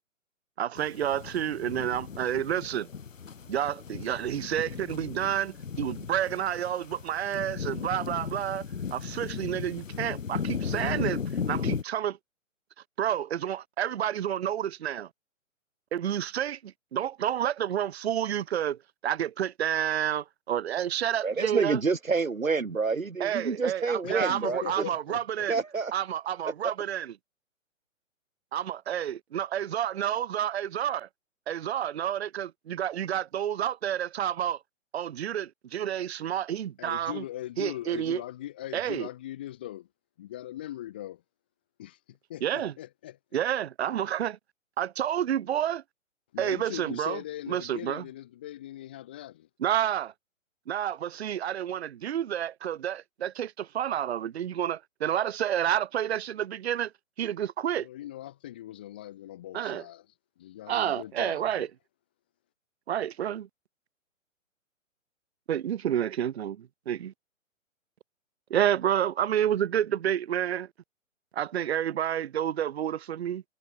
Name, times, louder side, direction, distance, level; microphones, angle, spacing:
voice 1, 0.6-2.9 3.5-8.6 8.9-11.2 11.5-12.2 13.0-15.1 15.9-18.8 19.0-21.8 23.2-25.6 25.9-27.1 28.5-31.1 31.5-34.6 34.9-37.2 37.6-38.2 38.7-39.1 42.4-42.7 43.3-44.4 44.8-45.8 46.4-47.2 47.5-48.0 49.6-50.1 50.7-56.9 57.2-57.9 59.5-59.8 60.7-61.7 62.9-63.5 65.5-67.1 68.5-70.7 71.3-73.4, right 10 dB, 55° right, 0.6 m, -29 dB
sound 1, 0.8-11.8, left 6 dB, 70° left, 1.5 m, -36 dB
voice 2, 21.2-24.9 25.5-25.9 26.6-26.7, right 4 dB, 80° right, 1.8 m, -28 dB
voice 3, 24.0-25.5 36.8-39.9 40.2-41.2 41.8-43.2 46.3-49.5 57.8-60.1 60.4-61.7, left 13 dB, 10° left, 0.4 m, -40 dB
figure-of-eight pair, 125°, 40 cm